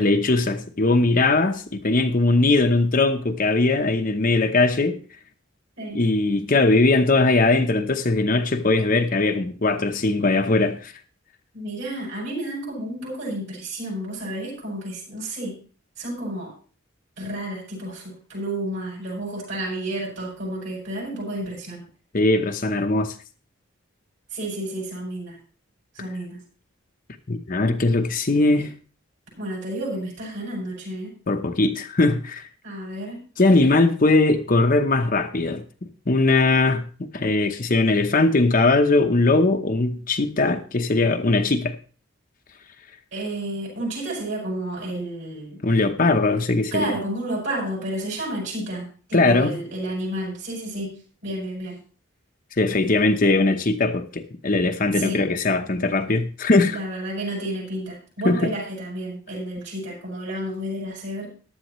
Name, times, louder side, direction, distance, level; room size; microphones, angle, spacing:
voice 1, 0.0-5.0 5.9-10.9 22.1-23.1 27.3-28.7 31.3-32.4 33.4-35.6 36.1-36.9 37.1-41.8 45.6-46.9 49.1-49.6 52.6-56.8 58.2-58.5, left 2 dB, 40° left, 0.9 m, -20 dB
voice 2, 11.5-15.5 16.0-16.5 17.2-21.8 24.3-25.4 25.9-26.4 28.5-28.7 29.4-31.1 32.6-33.2 43.1-45.6 46.7-50.9 51.2-51.8 55.0-55.2 56.6-61.3, right 1 dB, 60° right, 7.1 m, -31 dB
14.5 x 11.0 x 3.1 m
head